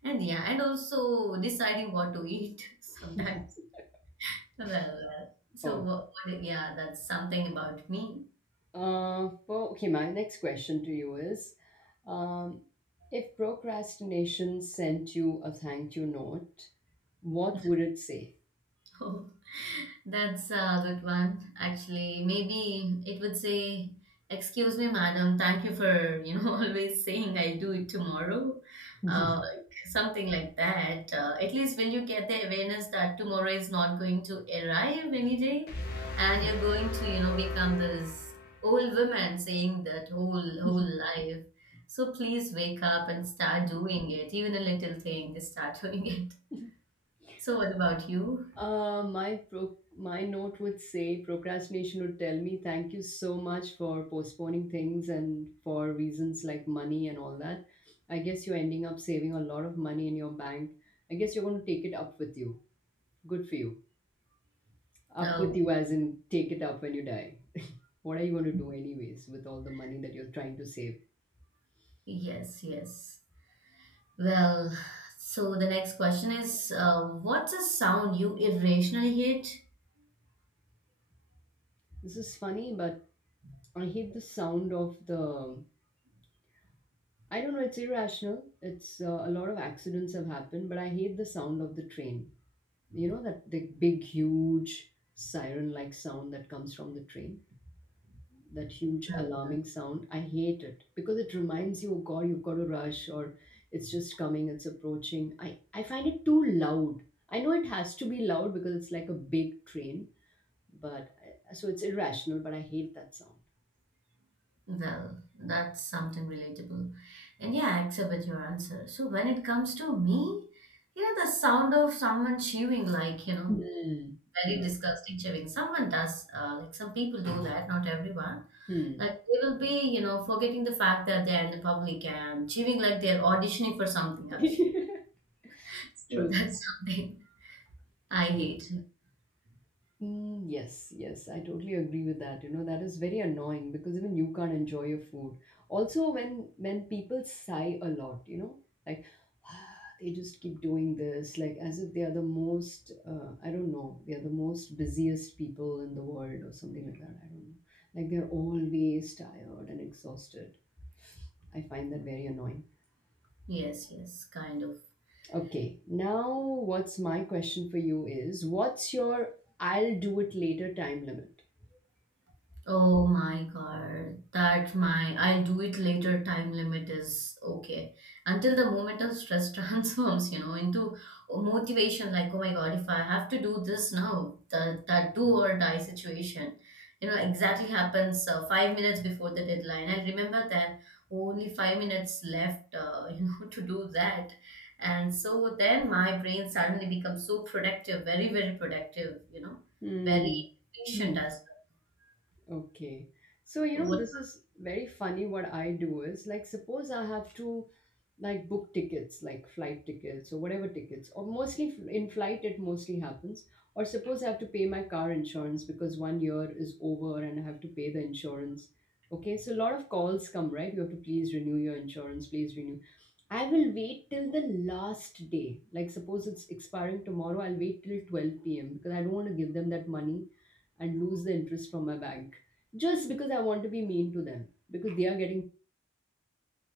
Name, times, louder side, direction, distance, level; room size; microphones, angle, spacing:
voice 1, 0.0-2.7 3.0-3.4 4.2-5.3 5.6-8.2 18.9-24.0 24.3-38.2 38.6-41.5 41.9-46.3 47.4-48.6 65.2-65.5 69.7-69.8 72.1-72.9 74.2-79.6 92.9-93.0 99.1-99.6 114.7-120.5 121.0-123.5 124.3-128.7 129.0-134.4 135.6-137.6 138.1-138.8 163.5-164.7 172.7-190.8 191.1-199.6 200.0-200.4 200.7-201.4 203.7-204.0, right 2 dB, 60° right, 0.7 m, -31 dB
voice 2, 3.0-3.4 3.7-3.8 4.6-4.7 5.6-5.8 8.7-11.5 12.0-12.6 13.1-16.7 17.2-18.3 29.0-29.4 36.4-36.5 40.6-40.8 46.5-46.7 47.2-47.4 48.6-57.6 58.1-60.7 61.1-62.6 63.2-63.7 65.1-67.7 68.0-70.9 82.0-83.0 83.7-85.6 87.3-92.3 92.9-94.8 95.2-97.4 98.3-100.7 101.0-107.0 107.3-110.1 110.8-113.0 123.5-124.2 124.4-124.7 128.7-129.0 134.3-135.0 135.4-135.8 136.1-136.3 138.3-138.5 140.0-145.4 145.7-148.6 148.9-149.2 149.4-157.6 157.9-160.5 161.0-161.2 161.5-162.6 165.3-171.3 199.8-200.4 200.9-201.2 202.5-203.0 203.5-204.3 204.6-207.7 208.2-213.4 213.8-218.6 219.1-223.0 223.3-226.4 226.7-230.2 230.8-232.3 232.7-235.4, equal, 5° left, 0.5 m, -34 dB
sound 1, 35.7-38.9, left 2 dB, 50° left, 0.6 m, -35 dB
2.8 x 2.4 x 3.0 m
head